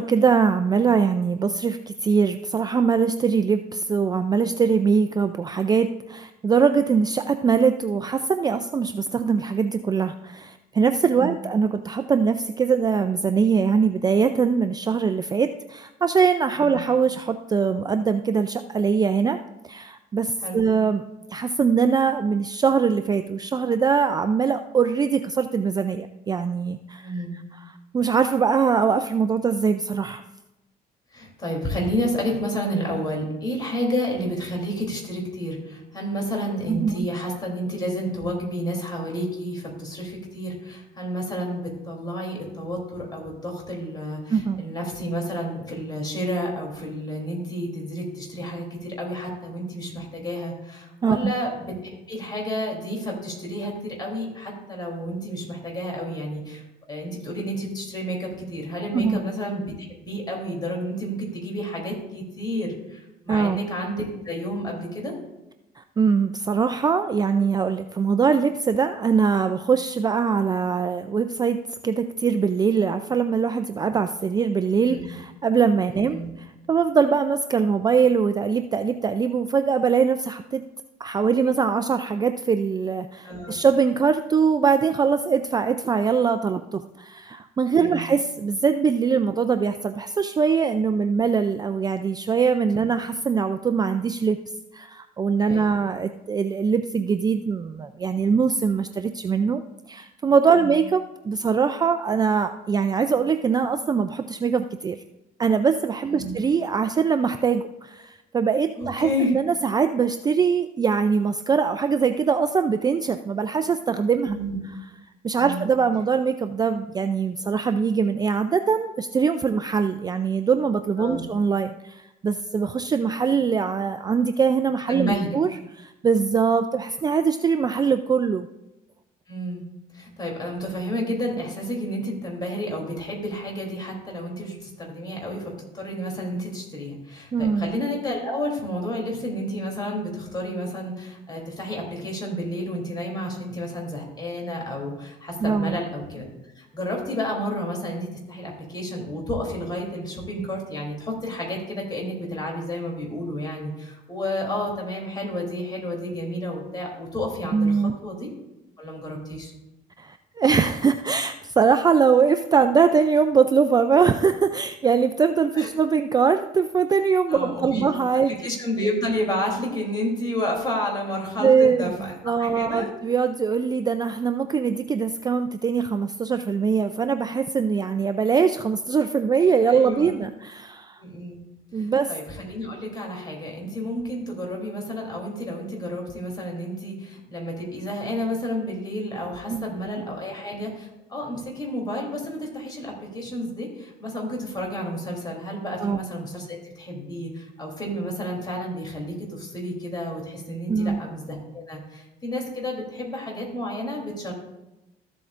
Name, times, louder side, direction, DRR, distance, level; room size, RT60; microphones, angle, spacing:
voice 1, 0.0-19.4 19.6-21.0 21.3-27.1 27.9-30.2 36.7-37.1 44.3-44.6 51.0-51.3 58.9-59.2 63.3-63.6 65.8-80.6 81.0-94.4 94.7-99.6 99.9-105.0 105.4-114.4 115.2-128.5 137.3-137.7 145.4-145.8 157.5-157.9 160.0-168.4 171.4-181.0 181.7-182.1 189.5-189.6 195.8-196.0 200.7-201.0, right 6 dB, 25° right, 9 dB, 0.4 m, -22 dB
voice 2, 31.1-51.7 52.1-56.6 56.9-59.7 60.0-65.2 74.9-75.0 75.9-76.3 83.2-83.6 87.8-88.0 95.5-95.7 100.5-100.7 106.0-106.3 108.8-109.3 114.3-114.6 115.3-115.6 121.0-121.2 124.9-125.3 129.3-129.6 129.9-146.2 146.5-158.3 158.8-159.5 165.5-165.7 167.3-167.8 168.3-172.9 179.6-180.2 181.0-181.4 181.8-204.3, equal, 25° left, -1 dB, 3.1 m, -30 dB
14.0 x 7.7 x 2.5 m, 0.98 s
cardioid pair, 110°, 17 cm